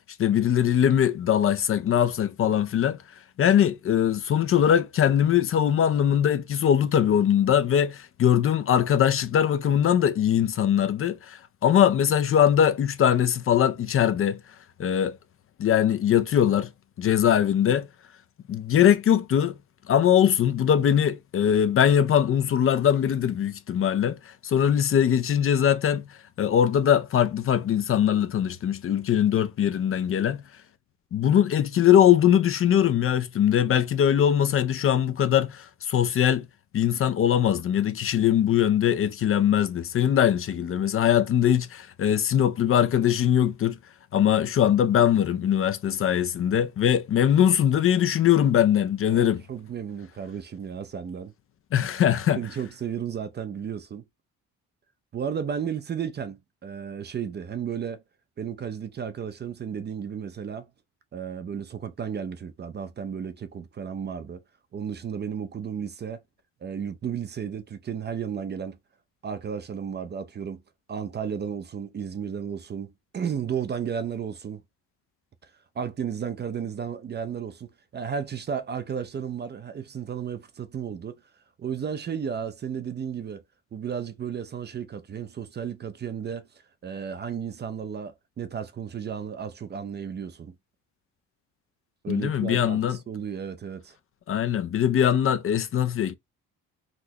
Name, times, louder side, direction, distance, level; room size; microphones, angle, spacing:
voice 1, 0.2-3.0 3.4-14.4 14.8-15.2 15.6-16.7 17.0-17.9 18.5-19.5 19.9-26.1 26.4-30.4 31.1-36.5 36.7-43.8 44.1-49.4 51.7-52.4 92.1-93.0 94.3-96.1, left 9 dB, 40° left, 0.5 m, -21 dB
voice 2, 49.1-51.3 52.4-54.1 55.1-58.0 58.4-60.7 61.1-64.4 64.7-66.2 66.6-68.8 69.2-70.6 70.9-74.6 75.4-75.5 75.8-81.2 81.6-83.4 83.7-86.5 86.8-90.6 92.0-94.0, right 7 dB, 30° right, 0.5 m, -33 dB
4.0 x 2.1 x 2.7 m
cardioid pair, 100°, 33 cm